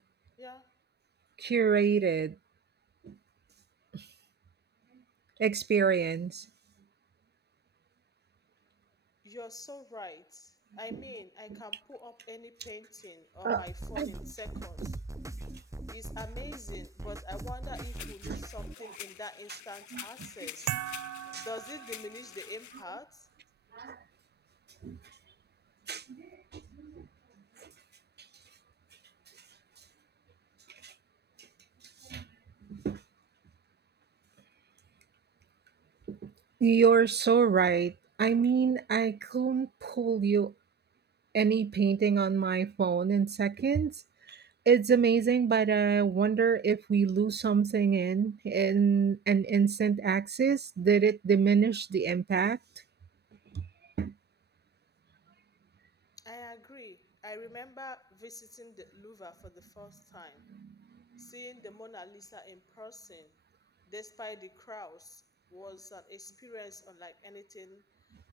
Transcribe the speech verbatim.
Yeah. curated experience. You're so right. I mean, I can pull up any painting on Uh, my phone in seconds. It's amazing, but I wonder if we lose something in that instant access. Does it diminish the impact? You're so right. I mean, I couldn't pull you any painting on my phone in seconds. It's amazing, but I wonder if we lose something in in an instant access, did it diminish the impact? I agree. I remember visiting the Louvre for the first time, seeing the Mona Lisa in person, despite the crowds, was an experience unlike anything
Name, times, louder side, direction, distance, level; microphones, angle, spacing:
voice 1, 0.4-0.7 9.2-15.0 15.9-20.8 21.4-23.3 56.2-60.5 61.2-63.4 63.9-65.2 65.5-68.2, left 2 dB, 10° left, 3.9 m, -47 dB
voice 2, 1.4-2.3 3.0-3.1 3.9-4.0 5.4-6.4 13.4-13.6 14.0-14.1 18.2-18.4 21.3-21.4 23.7-24.0 24.8-25.0 25.9-26.0 26.8-26.9 30.8-30.9 32.1-32.2 32.7-33.0 36.1-36.3 36.6-37.9 38.2-40.5 41.3-43.9 44.3-44.4 44.7-52.6 54.0-54.1, right 6 dB, 35° right, 1.1 m, -26 dB
sound 1, 13.7-18.7, right 1 dB, 10° right, 4.6 m, -41 dB
sound 2, 17.7-22.8, left 12 dB, 70° left, 2.1 m, -48 dB
sound 3, 20.7-22.6, right 13 dB, 65° right, 0.9 m, -38 dB
cardioid pair, 90°, 30 cm